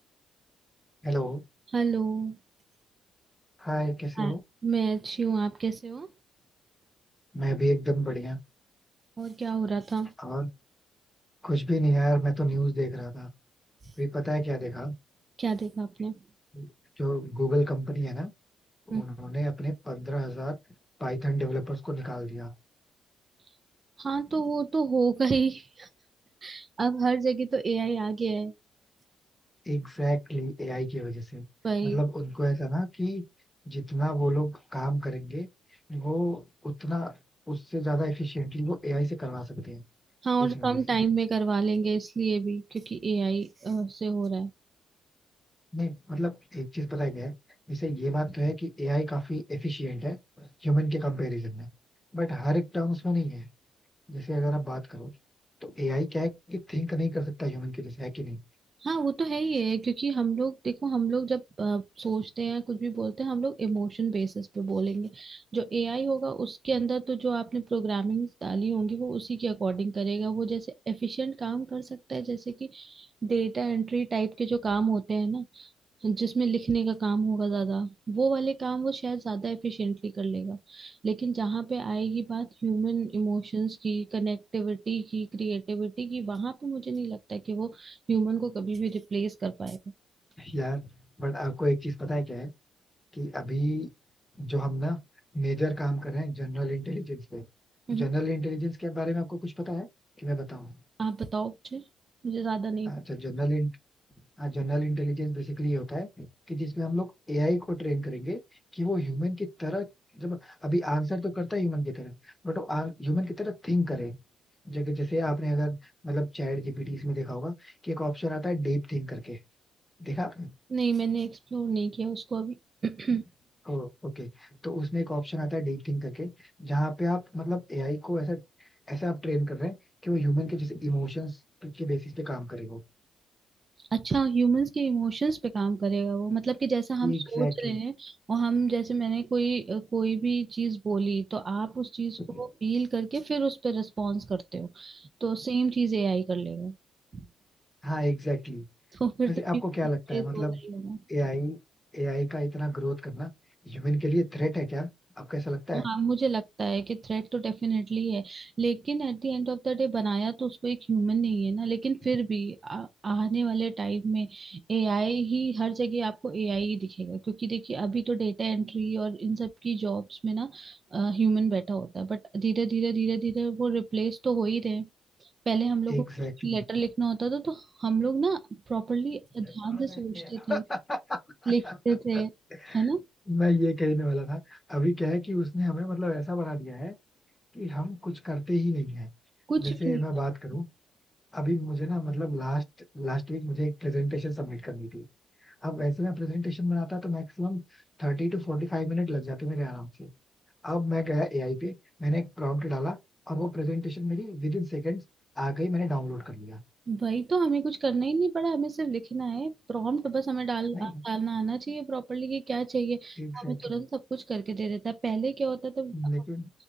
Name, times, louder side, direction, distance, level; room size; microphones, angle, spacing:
voice 1, 1.0-1.4 3.6-4.4 7.3-8.4 10.2-10.5 11.4-13.3 14.0-14.9 16.5-16.7 17.0-18.3 18.9-20.6 21.0-22.5 29.7-31.5 31.8-33.2 33.7-35.5 35.9-37.2 37.5-39.8 40.4-41.0 45.7-47.3 47.7-51.7 52.1-53.5 54.1-55.1 55.6-58.4 90.4-90.9 91.2-92.5 93.1-93.9 94.4-95.0 95.3-97.5 97.9-99.9 100.2-100.8 102.9-103.7 104.4-108.4 108.7-109.9 110.1-114.2 114.6-119.4 120.0-120.5 123.1-123.2 123.7-128.4 128.9-129.8 130.0-132.8 137.0-137.8 142.2-142.5 147.8-148.7 149.3-150.6 151.1-151.6 151.9-153.3 153.6-154.9 155.2-155.9 175.9-176.6 179.4-181.8 182.1-182.2 182.6-182.8 183.3-187.0 187.5-189.1 189.6-190.7 191.3-192.6 192.9-195.1 195.4-197.6 198.0-200.1 200.6-201.7 202.0-203.0 203.3-205.0 205.4-206.6 210.7-211.0 213.2-213.8 215.9-216.5, equal, 15° left, 1.0 m, -30 dB
voice 2, 1.7-2.4 4.2-4.3 4.6-6.1 9.2-10.1 15.4-16.1 18.9-19.0 24.0-25.9 26.4-28.5 31.6-32.0 40.2-44.5 58.8-75.7 76.0-89.8 97.9-98.1 101.0-101.8 102.2-102.9 120.7-122.6 122.8-123.2 133.9-146.7 147.1-147.2 148.9-149.4 150.1-151.0 155.7-174.9 175.5-176.0 176.4-180.6 181.5-182.3 182.7-183.0 189.5-190.0 206.9-215.9, right 5 dB, 35° right, 0.4 m, -29 dB
3.4 x 2.7 x 2.5 m
cardioid pair, 90°, 0 cm